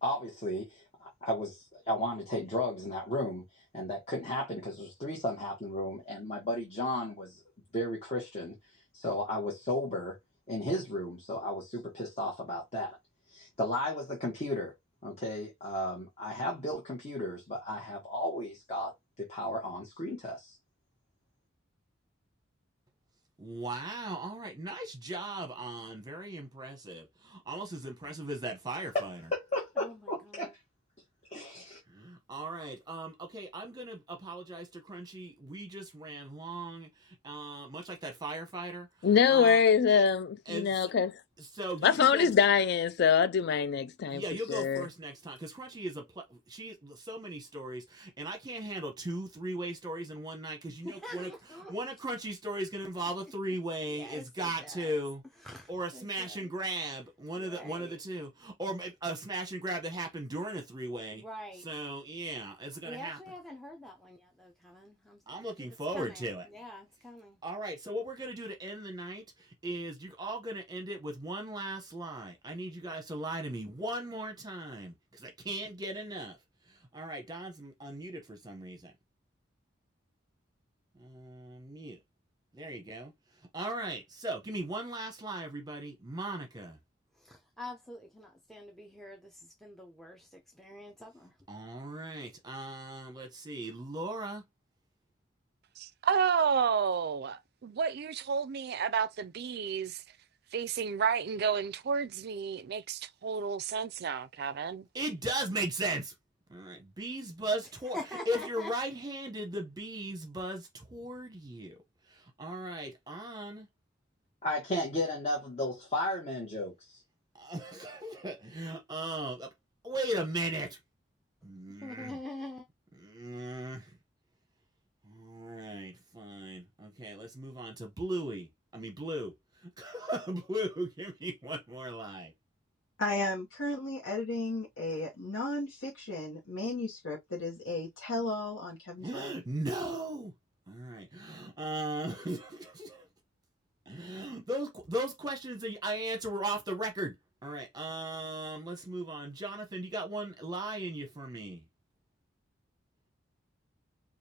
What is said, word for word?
obviously I was I wanted to take drugs in that room, and that couldn't happen because there was a threesome happening in the room, and my buddy John was very Christian, so I was sober in his room, so I was super pissed off about that. The lie was the computer. Okay, um, I have built computers, but I have always got the power on screen tests. Wow, all right, nice job, On. Very impressive. Almost as impressive as that firefighter. Oh my god. All right. Um, okay, I'm going to apologize to Crunchy. We just ran long, uh, much like that firefighter. No uh, worries. Um, you know, because so my phone is dying, so I'll do mine next time. Yeah, you'll sure. go first next time. Because Crunchy is a... Pl- she so many stories, and I can't handle two three-way stories in one night, because you know one of, one of Crunchy's stories is going to involve a three-way. Yes, it's got it to. Or a smash and grab. One of the right. one of the two. Or a smash and grab that happened during a three-way. Right. So, yeah. Yeah, it's going to happen. We actually haven't heard that one yet, though, Kevin. I'm, I'm looking it's forward coming. to it. Yeah, it's coming. All right, so what we're going to do to end the night is you're all going to end it with one last lie. I need you guys to lie to me one more time, because I can't get enough. All right, Don's unmuted for some reason. Uh, mute. There you go. All right, so give me one last lie, everybody. Monica. I absolutely cannot stand to be here. This has been the worst experience ever. All right. Um, let's see. Laura. Oh, what you told me about the bees facing right and going towards me makes total sense now, Kevin. It does make sense. All right. Bees buzz toward... If you're right-handed, the bees buzz toward you. All right. On. I can't get enough of those fireman jokes. Oh, wait a minute. Mm. Mm. All right, fine. Okay, let's move on to Bluey. I mean, Blue. Blue, give me one more lie. I am currently editing a non-fiction manuscript that is a tell-all on Kevin's life. No! All right. Uh, those those questions that I answer were off the record. All right, um, let's move on. Jonathan, you got one lie in you for me.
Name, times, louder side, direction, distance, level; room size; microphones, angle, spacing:
voice 1, 0.0-3.4 3.7-7.4 7.7-8.6 8.9-10.1 10.5-13.0 13.3-14.7 15.0-20.5 28.9-30.6 31.3-31.8 114.4-116.9, left 1 dB, 35° left, 1.2 m, -34 dB
voice 2, 23.4-29.2 31.9-38.9 39.3-39.6 39.9-40.0 40.5-40.9 41.4-42.3 44.1-51.3 51.7-55.2 55.7-61.2 61.6-63.2 65.3-66.5 67.4-74.9 75.2-76.4 76.7-78.9 80.9-82.0 82.5-83.1 83.5-86.8 91.5-94.4 104.9-106.1 106.5-108.0 108.3-111.8 112.1-113.7 117.4-119.5 119.8-120.8 121.4-122.2 123.0-123.9 125.0-129.3 129.6-132.3 139.0-140.3 140.7-143.1 143.9-147.2 147.4-151.6, right 1 dB, 20° right, 0.9 m, -38 dB
voice 3, 29.8-30.5 50.8-51.7 53.9-54.9 55.4-56.5 57.4-58.0 61.1-61.6 62.9-67.4 87.2-91.3 107.9-108.7 121.8-122.7, left 1 dB, ahead, 0.6 m, -46 dB
voice 4, 39.0-40.2 40.5-41.2 41.8-44.2 44.5-44.9, left 7 dB, 55° left, 0.3 m, -24 dB
voice 5, 95.8-100.0 100.5-104.9, right 6 dB, 55° right, 0.4 m, -31 dB
voice 6, 133.0-139.3, left 2 dB, 80° left, 1.1 m, -35 dB
4.9 x 2.4 x 2.8 m
head